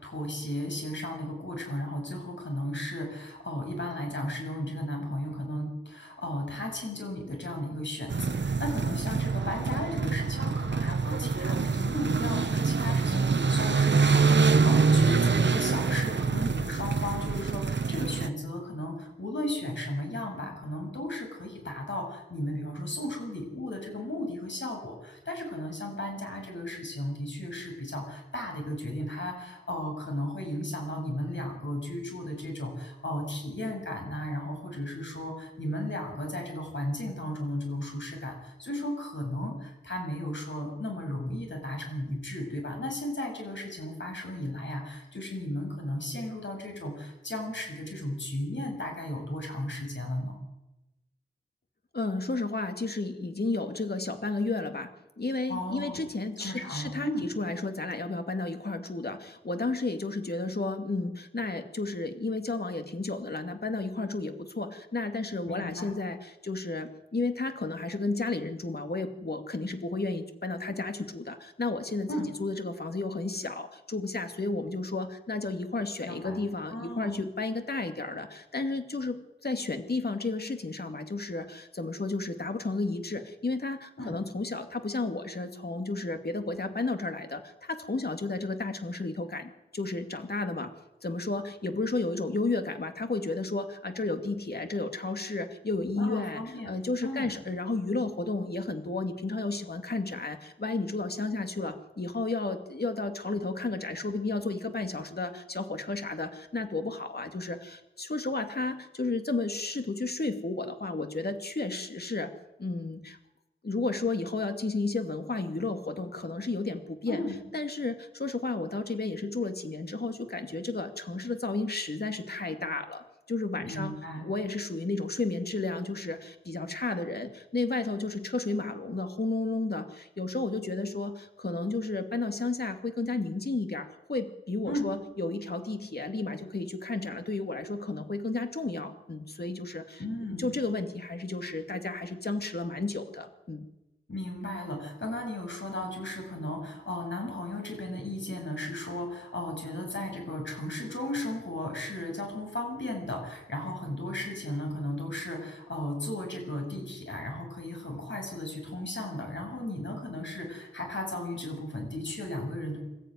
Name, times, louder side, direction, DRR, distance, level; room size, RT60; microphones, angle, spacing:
voice 1, 0.0-50.4 55.5-56.0 56.4-57.3 65.5-65.9 72.1-72.3 76.0-77.2 84.0-84.1 96.0-96.7 97.0-97.3 117.1-117.4 123.6-124.3 134.6-134.9 140.0-140.5 144.1-162.8, left 1 dB, 70° left, 3 dB, 7.5 m, -35 dB
sound 1, 8.1-18.3, right 4 dB, 70° right, 0.9 m, -25 dB
voice 2, 51.9-90.7 91.0-112.3 112.6-113.2 113.6-117.2 117.5-140.0 140.3-143.7, left 3 dB, 55° left, 7 dB, 2.4 m, -32 dB
26.5 x 14.0 x 9.7 m, 0.98 s
wide cardioid pair, 75°, 20 cm